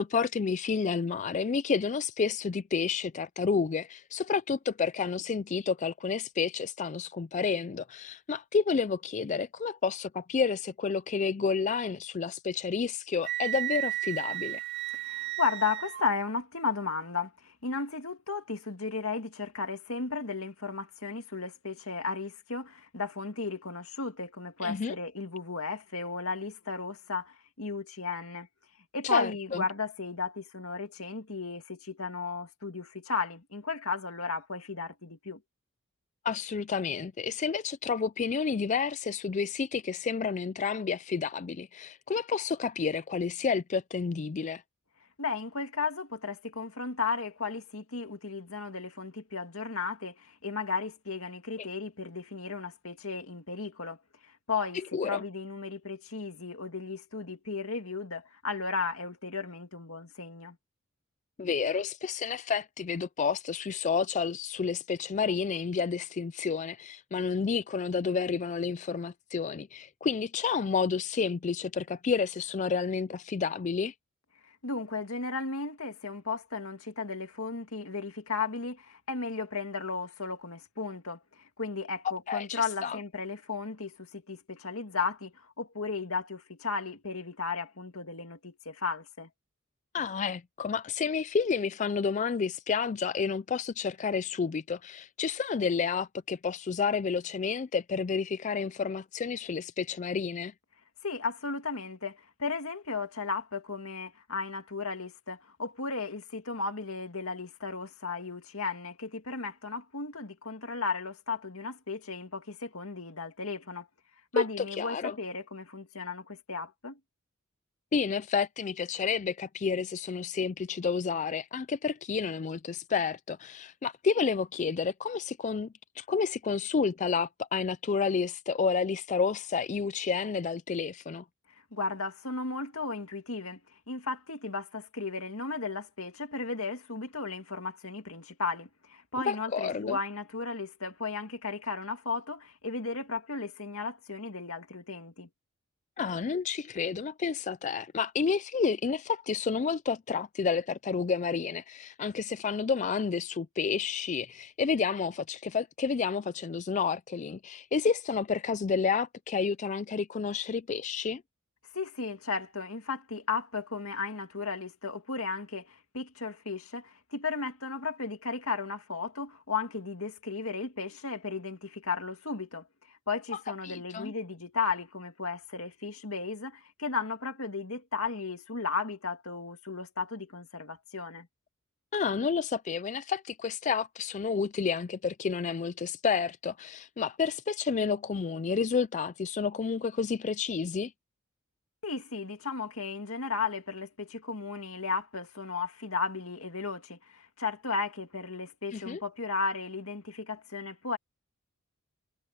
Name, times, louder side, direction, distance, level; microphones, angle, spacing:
voice 1, 0.0-14.6 24.6-25.0 29.0-29.6 36.2-44.6 54.9-55.2 61.4-73.9 82.0-83.0 89.9-100.5 114.4-115.2 117.9-125.7 126.0-131.2 139.3-140.0 146.0-161.2 173.3-174.1 181.9-190.9 198.7-199.0, left 5 dB, 35° left, 0.3 m, -30 dB
Wind instrument woodwind instrument, 13.2-16.0, right 15 dB, 50° right, 2.2 m, -33 dB
voice 2, 14.9-28.5 28.9-35.4 45.2-54.0 54.2-60.6 74.4-89.3 101.0-113.9 114.3-117.0 131.7-133.6 133.9-145.3 161.7-181.3 191.8-201.0, left 4 dB, 80° left, 2.2 m, -34 dB
head